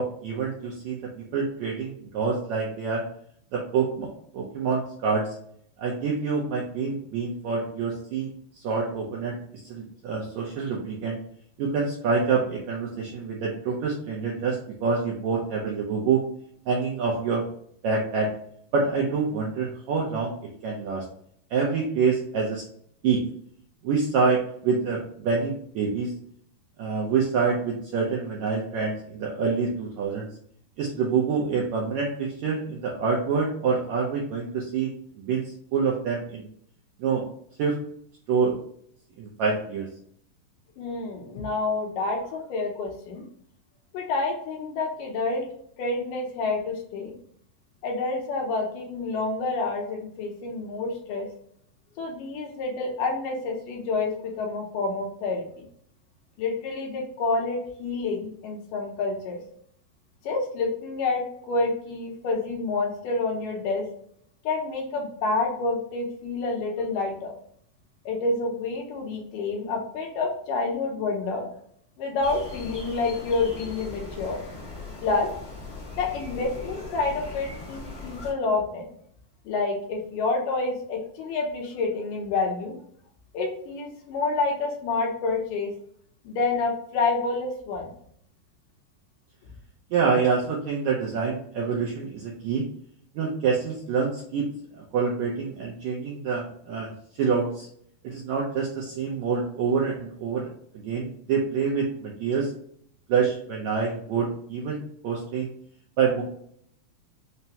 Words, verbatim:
of events, you see the people trading dolls like they are the Pokemon, Pokemon cards. I give you my green bean for your sea salt coconut. It's a, a social lubricant. You can strike up a conversation with a total stranger just because you both have a labubu hanging off your backpack. But I do wonder how long it can last. Every craze has a s- peak. We saw it with the Benny babies. Uh, we saw it with certain vinyl trends in the early two thousands. Is Labubu a permanent fixture in the art world, or are we going to see bins full of them in, you know, thrift stores in five years? Hmm, now that's a fair question. But I think the adult trend is here to stay. Adults are working longer hours and facing more stress, so these little unnecessary joys become a form of therapy. Literally, they call it healing in some cultures. Just looking at quirky, fuzzy monster on your desk can make a bad workday feel a little lighter. It is a way to reclaim a bit of childhood wonder without feeling like you're being immature. Plus, the investment side of it keeps people logged in. Like if your toy is actually appreciating in value, it feels more like a smart purchase than a frivolous one. Yeah, I also think that design evolution is a key. You know, Cassie's learns keeps uh, collaborating and changing the uh, silhouettes. It is not just the same mold over and over again. They play with materials, plush, vinyl, wood, even porcelain by mo-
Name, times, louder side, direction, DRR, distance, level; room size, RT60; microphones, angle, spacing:
voice 1, 0.0-3.0 3.5-4.1 4.3-5.3 5.8-8.3 8.6-9.4 9.7-11.2 11.6-16.2 16.7-17.4 17.8-18.3 18.7-20.3 20.6-21.0 21.5-22.6 23.0-23.2 23.8-26.1 26.8-30.3 30.8-34.9 35.2-36.5 37.0-37.2 37.6-37.8 38.3-38.5 39.2-39.9 89.9-92.6 93.1-94.4 94.7-96.9 97.2-97.7 98.0-100.5 100.7-102.5 103.1-105.5 106.0-106.2, right 5 dB, 80° right, -3 dB, 1.6 m, -26 dB
voice 2, 40.8-43.2 43.9-45.5 45.8-47.1 47.8-51.3 52.0-55.4 56.4-59.4 60.2-63.8 64.4-67.3 68.1-71.5 72.0-74.4 75.0-75.3 75.9-78.9 79.5-82.7 83.3-85.7 86.2-87.9, left 3 dB, 75° left, 0 dB, 2.2 m, -28 dB
sound 1, 72.2-78.3, left 3 dB, 55° left, 0.7 m, -39 dB
5.7 x 2.1 x 2.8 m, 0.64 s
omnidirectional pair, 4.0 m